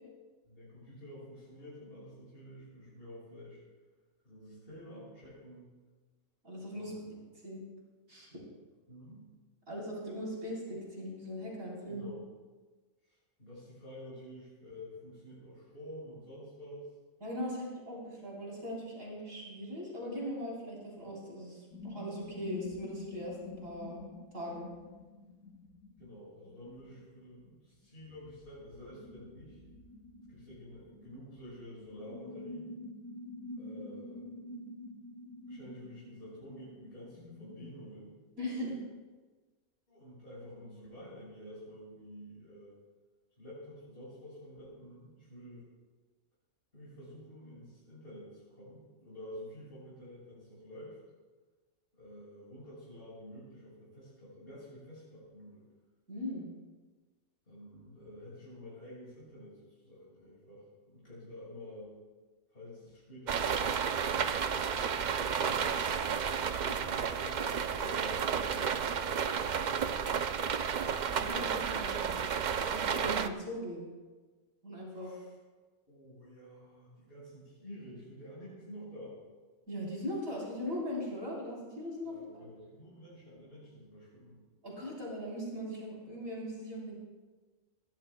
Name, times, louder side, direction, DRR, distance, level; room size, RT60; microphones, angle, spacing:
voice 1, 0.5-3.6 4.2-5.7 6.7-7.1 8.9-9.3 11.9-12.3 13.0-16.9 26.0-29.6 30.3-32.7 33.6-34.3 35.5-38.1 39.9-42.8 43.4-45.7 46.7-51.0 51.9-55.6 57.5-62.0 62.5-64.6 65.0-65.8 66.5-70.2 71.8-72.0 74.9-75.4 75.9-79.2 82.0-84.4, equal, 40° left, -9 dB, 5.6 m, -49 dB
voice 2, 6.4-6.9 7.4-7.6 8.1-8.3 9.7-12.1 17.2-21.6 21.8-24.0 24.3-24.7 38.4-38.8 56.1-56.5 71.1-72.1 72.4-73.9 74.6-75.1 79.7-82.2 84.6-87.0, equal, 65° right, -5 dB, 4.5 m, -39 dB
sound 1, 21.7-27.2 27.5-37.7, left 2 dB, 80° left, 1.6 m, -48 dB
sound 2, 63.3-73.3, right 7 dB, 80° right, 0.4 m, -32 dB
29.5 x 12.0 x 2.3 m, 1.3 s
omnidirectional pair, 1.5 m